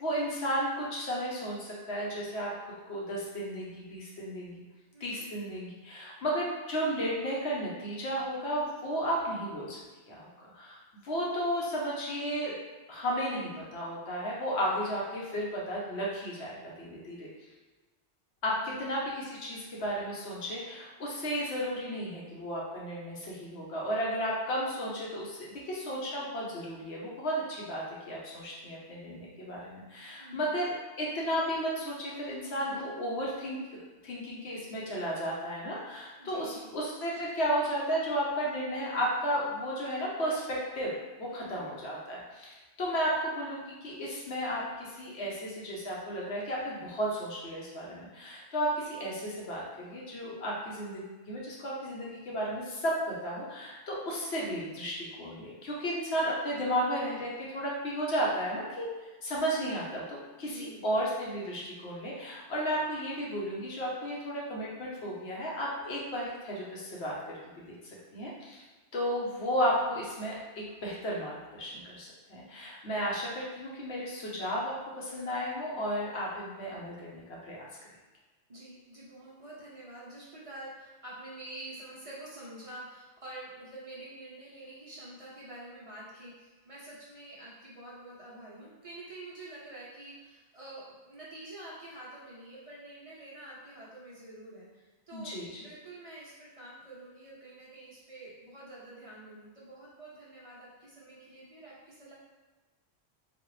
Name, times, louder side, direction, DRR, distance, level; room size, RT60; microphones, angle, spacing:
voice 1, 0.0-2.5 2.9-4.6 5.0-9.8 10.1-10.3 10.5-12.5 12.9-17.3 18.4-30.7 31.0-40.9 41.2-58.9 59.2-67.2 67.5-67.7 68.1-68.6 68.9-77.7 95.1-95.6, equal, 75° left, -4 dB, 1.2 m, -33 dB
voice 2, 4.9-5.3 18.6-18.9 30.2-30.5 36.2-36.7 41.3-41.6 60.4-60.8 78.5-102.1, right 1 dB, 35° right, -7 dB, 0.8 m, -47 dB
4.1 x 2.5 x 3.1 m, 1.3 s
omnidirectional pair, 1.1 m